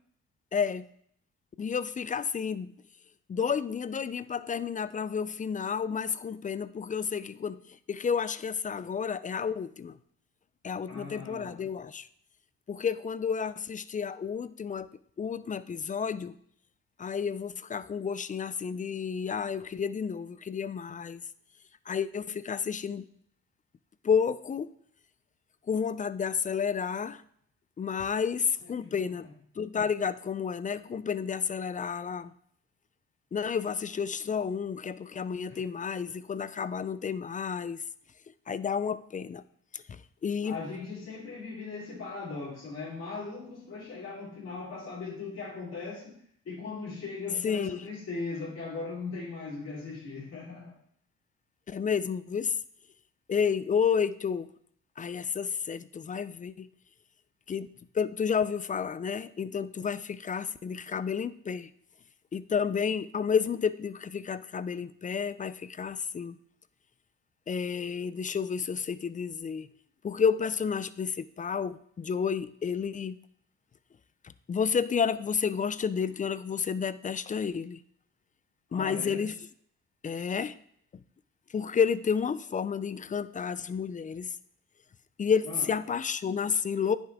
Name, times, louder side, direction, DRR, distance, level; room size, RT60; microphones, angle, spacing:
voice 1, 0.5-0.9 1.6-2.7 3.3-10.0 10.6-12.1 12.7-14.9 15.2-16.3 17.0-21.2 21.9-23.1 24.0-24.7 25.7-27.2 27.8-29.3 29.6-32.3 33.3-37.8 38.5-39.4 39.7-40.6 47.4-47.8 51.7-52.6 53.3-54.5 55.0-56.7 57.5-57.7 57.9-61.7 62.3-66.4 67.5-69.7 70.0-73.2 74.2-77.8 78.7-79.5 80.0-80.6 80.9-81.0 81.5-84.3 85.2-87.0, left 6 dB, 25° left, 16 dB, 0.4 m, -31 dB
voice 2, 10.9-11.7 28.8-28.9 35.5-35.6 40.4-46.1 46.4-50.7 78.7-79.2 85.4-85.7, left 4 dB, 45° left, -9 dB, 4.0 m, -39 dB
9.8 x 6.5 x 3.6 m, 0.66 s
cardioid pair, 90°, 30 cm